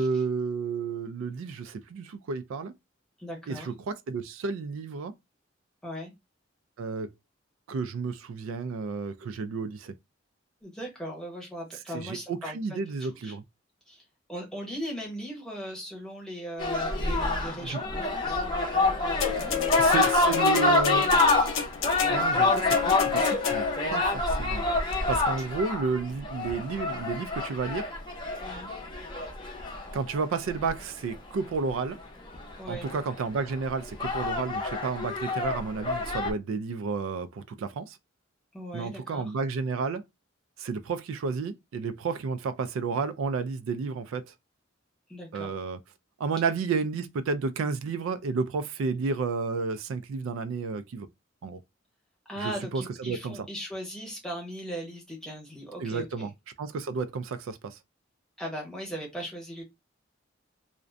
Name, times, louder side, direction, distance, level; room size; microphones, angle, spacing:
voice 1, 0.0-2.7 3.5-5.1 6.8-7.1 7.7-9.9 11.9-13.4 17.5-17.8 19.8-21.1 22.1-23.6 23.9-27.9 29.9-32.0 32.7-38.0 38.7-40.0 40.6-44.3 45.3-45.8 46.2-51.1 51.4-51.6 52.4-53.5 55.8-56.3 56.6-57.8, right 4 dB, 85° right, 0.3 m, -31 dB
voice 2, 3.2-3.7 5.8-6.1 10.6-13.3 13.8-14.0 14.3-18.4 19.1-19.7 28.4-28.7 32.6-32.9 38.5-39.3 45.1-45.5 52.2-56.3 58.4-59.6, equal, 5° left, 0.9 m, -38 dB
sound 1, 16.6-30.8 32.3-32.4 32.8-33.3 33.8-36.3, left 2 dB, 25° left, 0.6 m, -27 dB
sound 2, 19.2-24.0 24.9-25.0, left 7 dB, 80° left, 0.5 m, -31 dB
2.5 x 2.1 x 2.4 m
head